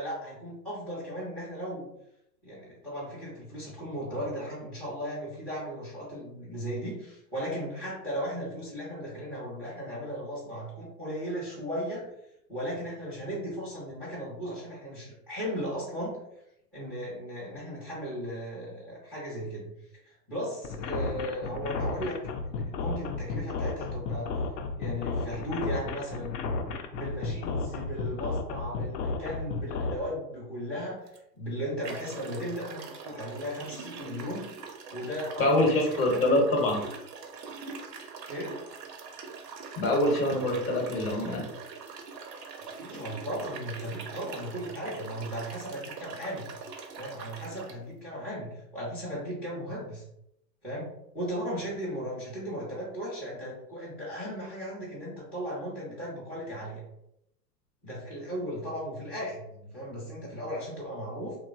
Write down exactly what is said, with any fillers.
لا هيكون افضل كمان ان احنا لو، يعني طبعا فكره الفلوس هتكون متواجده الحمد ان شاء الله يعني، وفي دعم للمشروعات اللي زي دي. ولكن حتى لو احنا الفلوس اللي احنا مدخلينها واللي احنا نعملها للمصنع هتكون قليله شويه، ولكن احنا مش هندي فرصه ان المكنه تبوظ، عشان احنا مش حمل اصلا ان ان ان احنا نتحمل آه، حاجه زي كده. بلس آه، هو انا هقول لك ممكن التكلفه بتاعتها تبقى يعني في حدود يعني مثلا بالماشينز بالمصنع بالمكان بالادوات بكلها، باللي انت بحيث لما تبدا تاخد خطوه تعمل لها خمسة ستة مليون. وده في أول شهر بنسبه مرتبات طبعا. ايه. بأول شهر مرتبات للعمال. اكيد ما هو طبعا انت بتطور من كل حاجه، ما هو انت على حسب هتجيب كام عامل، فاهم؟ على حسب هتجيب كام عامل وعلى حسب هتجيب كام مهندس، فاهم؟ وانت طبعا مش هتدي مر... مش هتدي مرتبات وحشه، انت هتكو... انت اهم حاجه عندك ان انت تطلع المنتج بتاعك بكواليتي عاليه. ده في الاول طبعا وفي الاخر يعني، فاهم؟ بس انت في الاول عشان تبقى معروف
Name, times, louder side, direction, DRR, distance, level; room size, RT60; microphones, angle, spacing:
voice 1, 0.0-1.9 2.4-12.1 12.5-16.1 16.7-19.7 20.0-22.2 22.5-24.3 24.8-26.6 26.9-34.5 34.9-36.2 38.3-38.5 42.8-46.5 46.9-50.0 50.6-56.8 57.8-61.4, equal, ahead, -8 dB, 0.3 m, -36 dB
sound 1, 20.6-29.9, left 4 dB, 80° left, 0.5 m, -33 dB
sound 2, 31.1-31.2 31.8-47.8, right 5 dB, 80° right, 0.6 m, -43 dB
voice 2, 35.4-36.8 39.8-41.5, left 1 dB, 30° left, 0 dB, 0.7 m, -25 dB
3.0 x 2.0 x 2.4 m, 0.80 s
hypercardioid pair, 100°, 48 cm